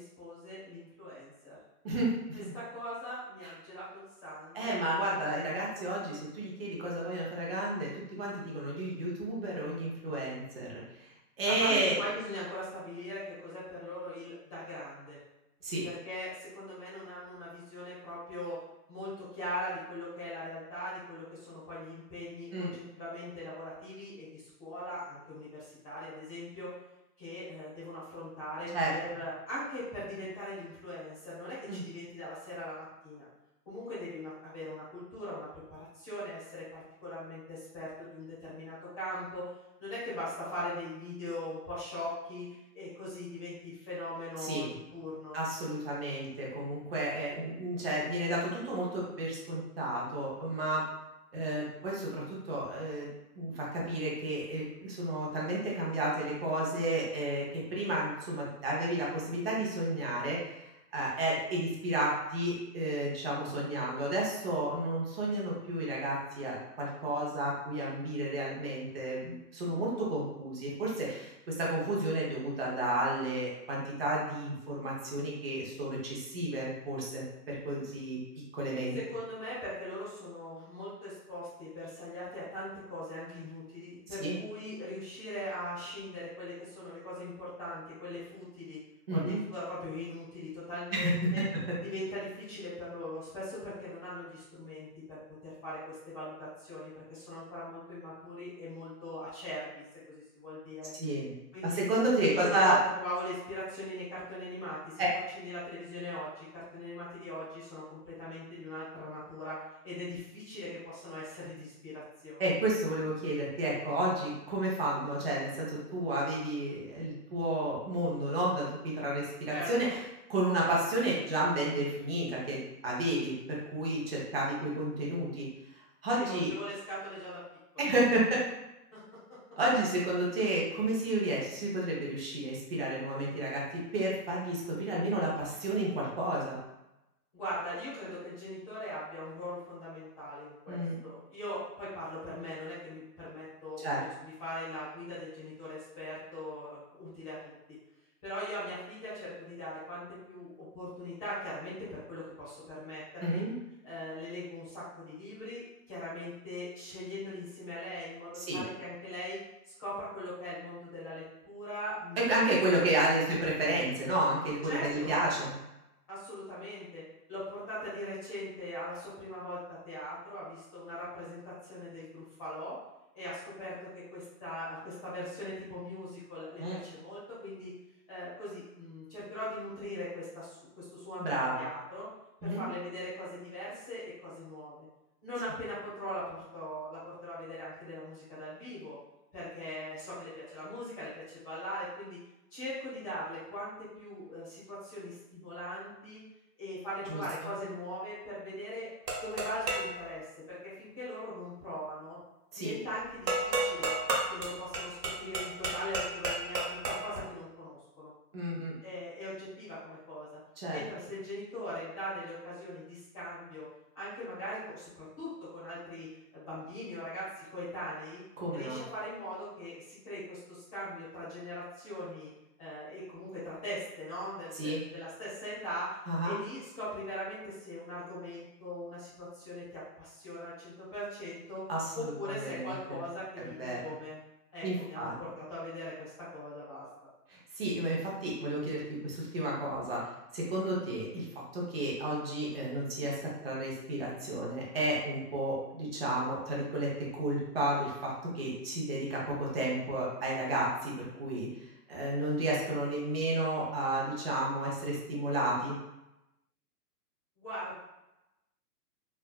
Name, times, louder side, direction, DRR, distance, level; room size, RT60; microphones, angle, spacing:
voice 1, 0.0-1.6 2.5-4.8 5.0-5.1 11.5-15.2 15.8-18.6 18.9-26.7 27.2-33.3 33.6-39.5 39.8-45.4 78.9-88.8 89.1-91.5 91.8-100.9 101.5-101.9 102.2-105.0 105.3-112.4 119.5-119.7 126.1-127.4 127.7-127.9 128.9-129.0 129.3-129.4 137.3-147.5 148.2-153.4 153.8-159.4 159.8-162.2 162.9-163.1 164.7-165.1 166.1-172.8 173.1-177.7 178.1-182.1 182.4-184.9 185.2-189.0 189.3-192.2 192.5-196.2 196.6-198.9 199.2-202.2 202.6-203.9 204.3-208.1 208.8-210.4 210.7-213.7 213.9-218.2 218.5-222.3 222.6-226.0 226.2-231.6 231.9-234.2 234.5-236.9 257.4-257.8, left 1 dB, 20° left, -10 dB, 1.2 m, -41 dB
voice 2, 1.8-2.4 4.5-7.9 8.2-10.7 11.0-11.1 11.4-12.0 15.6-15.8 22.5-22.7 28.7-28.9 31.7-31.8 44.4-44.7 45.3-50.8 51.3-53.1 53.4-60.6 60.9-78.2 78.5-79.0 84.2-84.4 89.1-89.4 90.9-91.5 101.0-101.3 101.6-102.7 105.0-105.1 112.4-120.0 120.3-126.5 127.8-128.4 129.6-136.6 140.7-140.9 143.8-144.0 153.2-153.5 158.4-158.6 162.2-165.6 176.6-176.8 181.2-181.6 182.4-182.6 197.1-197.2 202.5-202.7 208.3-208.7 210.6-210.8 218.4-218.8 224.6-224.8 226.1-226.4 231.7-233.0 233.4-233.8 234.6-235.1 237.3-240.0 240.3-241.3 241.5-251.5 251.9-255.8, right 1 dB, 40° right, -4 dB, 0.8 m, -32 dB
sound 1, 199.1-200.0 203.3-207.2, right 2 dB, 85° right, 1.0 m, -32 dB
3.3 x 2.3 x 2.2 m, 0.92 s
hypercardioid pair, 165°, 48 cm